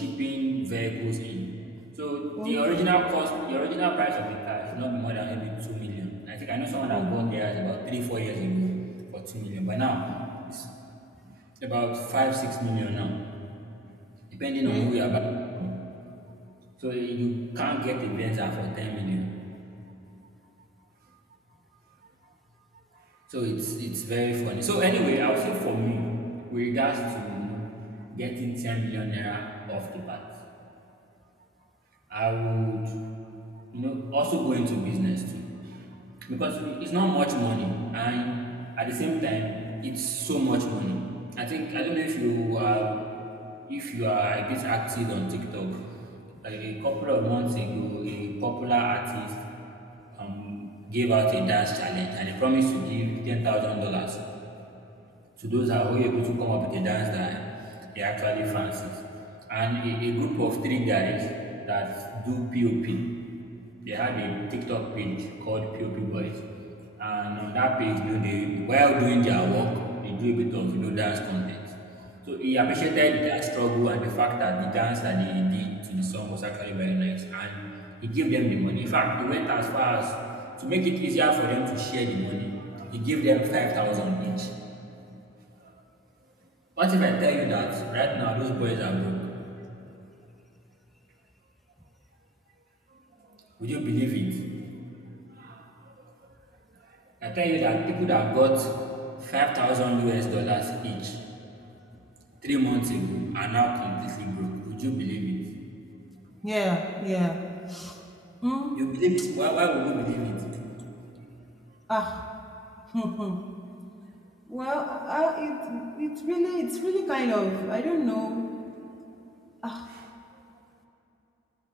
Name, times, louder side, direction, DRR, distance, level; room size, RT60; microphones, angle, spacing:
voice 1, 0.0-1.6 2.0-10.1 10.5-10.7 11.6-13.2 14.3-15.2 15.6-15.9 16.8-19.4 23.3-26.2 26.5-27.7 28.1-30.2 32.1-33.0 33.7-35.9 36.2-43.1 43.7-45.8 46.4-49.4 50.1-54.2 55.4-57.5 57.9-59.0 59.5-61.3 61.7-63.1 63.8-71.6 72.3-77.6 78.0-80.2 80.6-84.5 85.6-85.7 86.8-89.4 93.6-94.7 95.4-95.9 97.2-98.7 99.2-101.2 102.4-105.5 108.8-110.6 119.9-120.1, right 2 dB, 50° right, 3 dB, 1.0 m, -27 dB
voice 2, 2.4-2.9 4.7-4.8 6.9-7.3 10.1-10.2 14.7-14.9 106.4-107.4 107.7-108.0 108.4-108.7 111.9-112.2 112.9-113.4 114.5-118.5 119.6-119.8, equal, ahead, 1 dB, 0.7 m, -28 dB
28.0 x 13.0 x 2.4 m, 3.0 s
head